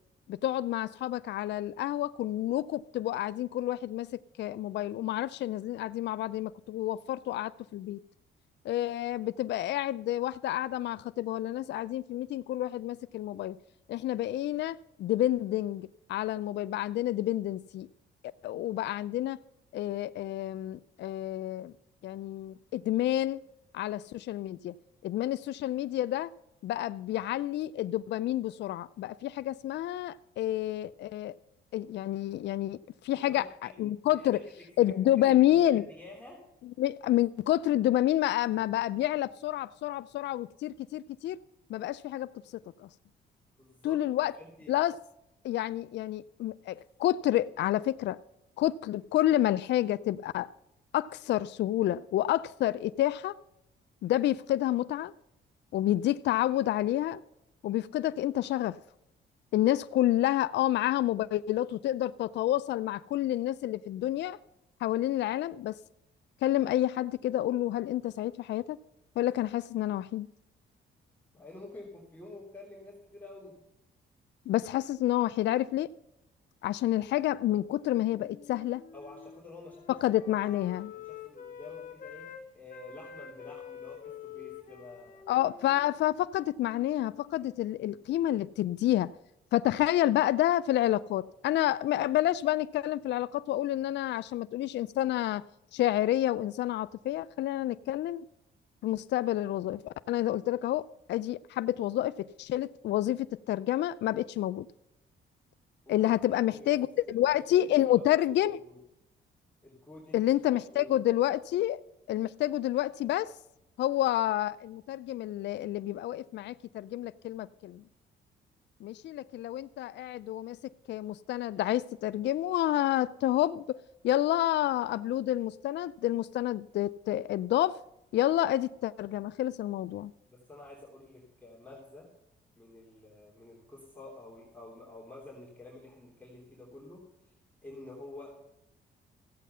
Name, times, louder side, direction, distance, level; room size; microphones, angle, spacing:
voice 1, 0.3-8.0 8.6-13.6 13.9-17.9 18.4-19.4 19.7-21.7 22.0-23.4 23.7-24.7 25.0-26.3 26.6-31.3 31.7-32.8 33.0-33.4 33.8-34.4 34.8-35.9 36.8-41.4 41.7-42.3 42.8-42.9 43.8-44.3 44.7-45.0 45.4-48.2 48.6-50.5 50.9-53.4 54.0-55.1 55.7-57.2 57.6-58.8 59.5-64.4 64.8-65.8 66.4-68.8 69.2-70.3 74.5-75.9 76.6-78.8 79.9-80.9 85.3-89.1 89.5-95.4 95.7-98.2 98.8-104.7 105.9-108.6 110.1-111.8 112.1-113.3 113.8-117.8 118.8-120.6 120.9-123.8 124.0-127.8 128.1-130.1, left 13 dB, 65° left, 0.4 m, -29 dB
voice 2, 33.1-33.7 34.1-34.9 35.2-36.4 43.6-44.0 44.3-44.7 71.3-73.6 78.9-80.0 80.8-85.3 105.8-106.2 106.5-106.8 107.1-107.2 107.5-108.8 109.6-110.9 130.2-132.1 132.6-137.3 137.6-138.4, left 2 dB, 10° left, 3.2 m, -49 dB
Wind instrument woodwind instrument, 77.5-82.4 82.7-88.0, left 8 dB, 40° left, 2.0 m, -48 dB
15.0 x 8.3 x 5.6 m
cardioid pair, 90°, 20 cm